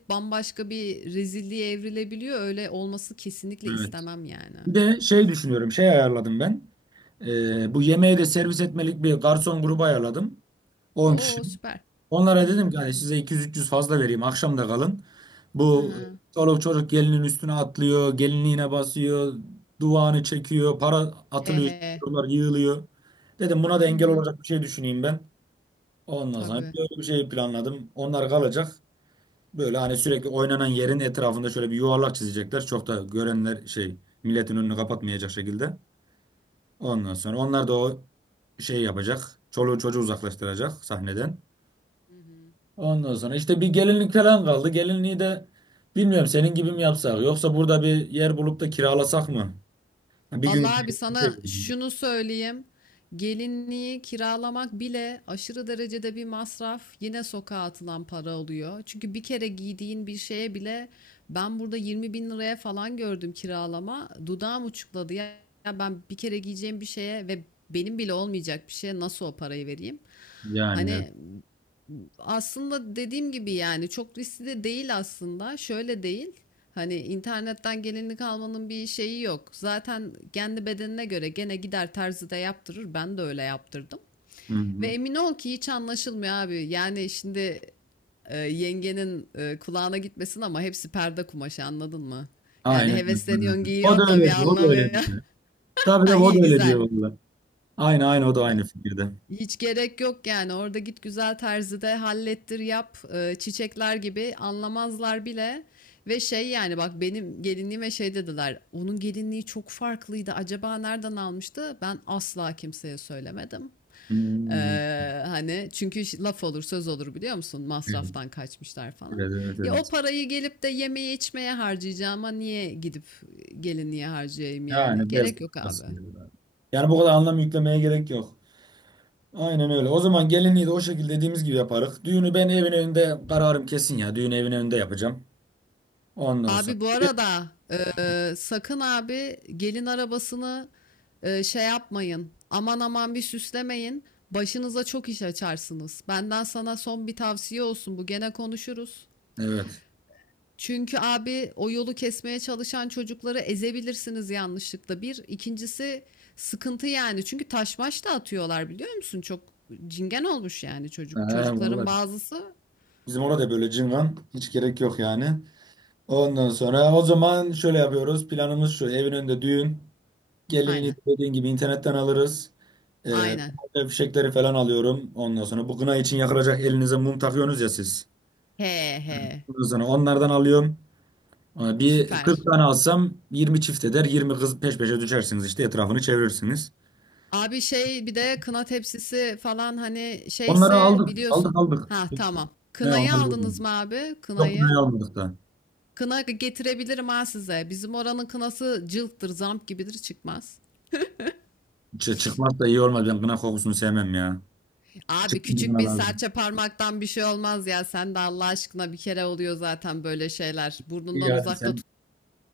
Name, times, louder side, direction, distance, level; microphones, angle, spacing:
voice 1, 0.0-4.7 11.1-11.8 12.4-12.8 15.7-16.2 21.5-22.0 23.9-24.2 26.4-26.8 42.1-42.5 50.4-52.6 53.1-71.4 71.9-76.4 76.8-84.0 84.3-87.7 88.2-92.3 92.7-95.1 95.8-96.8 98.4-98.6 99.3-114.2 114.5-126.0 136.5-140.7 141.2-144.0 144.3-149.0 149.5-149.8 150.6-159.4 159.7-162.5 170.7-170.9 173.1-173.6 178.6-179.4 182.1-182.4 187.3-191.6 191.9-194.8 196.0-200.5 200.9-201.4 202.1-202.4 204.9-211.8, left 3 dB, 55° left, 1.6 m, -30 dB
voice 2, 4.7-6.7 7.2-10.4 11.0-11.6 12.1-15.2 15.5-16.1 16.4-21.7 22.0-22.9 23.4-25.2 26.1-28.7 29.5-34.0 34.2-35.8 36.8-38.0 38.6-41.4 42.8-45.5 46.0-49.5 50.3-50.9 51.2-51.7 70.4-71.0 84.5-84.9 92.6-93.5 93.8-95.2 95.9-97.1 97.8-99.2 114.1-114.8 117.9-118.1 119.1-119.8 124.7-125.3 125.7-126.3 126.7-128.3 129.3-135.2 136.2-136.6 137.0-137.1 149.4-149.8 161.2-161.9 163.1-165.5 166.1-169.8 170.5-172.5 173.0-173.4 173.7-178.0 179.5-180.8 181.6-186.7 190.5-191.9 192.8-193.5 194.4-195.4 202.0-204.4 205.3-206.1 211.1-211.8, right 2 dB, 25° right, 0.6 m, -22 dB
head